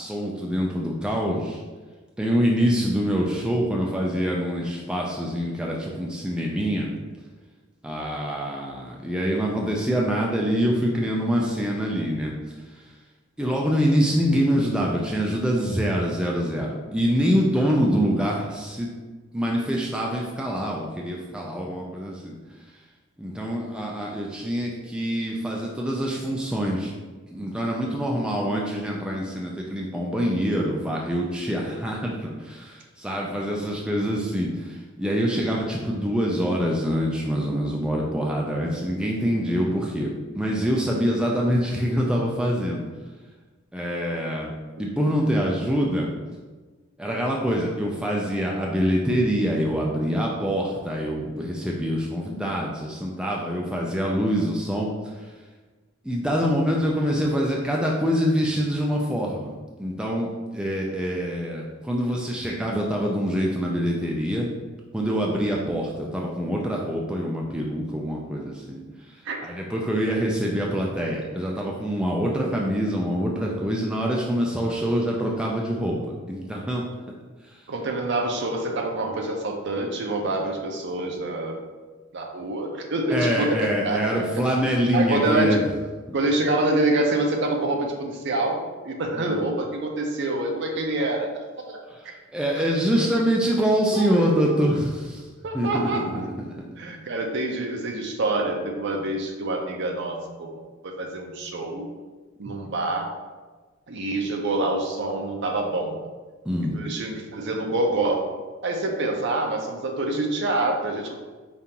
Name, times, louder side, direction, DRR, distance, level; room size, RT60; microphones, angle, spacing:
voice 1, 0.0-1.6 2.2-6.9 7.8-12.3 13.4-18.9 19.3-22.3 23.2-26.9 27.3-42.8 43.7-44.5 44.8-46.1 47.0-54.9 56.0-59.5 59.8-64.5 64.9-68.8 69.4-76.0 76.3-76.8 83.1-85.6 89.1-89.4 92.0-95.2 95.5-96.2 96.6-96.7 102.5-102.6 106.5-106.8, equal, 5° right, -2 dB, 0.3 m, -25 dB
voice 2, 77.7-81.6 82.1-84.1 84.9-85.6 86.1-88.6 88.8-91.8 93.0-93.1 93.9-94.7 95.4-96.3 96.8-101.9 102.4-103.1 103.9-106.0 106.7-108.2 108.6-111.1, right 2 dB, 55° right, 2 dB, 0.5 m, -26 dB
5.2 x 2.4 x 2.8 m, 1.3 s
head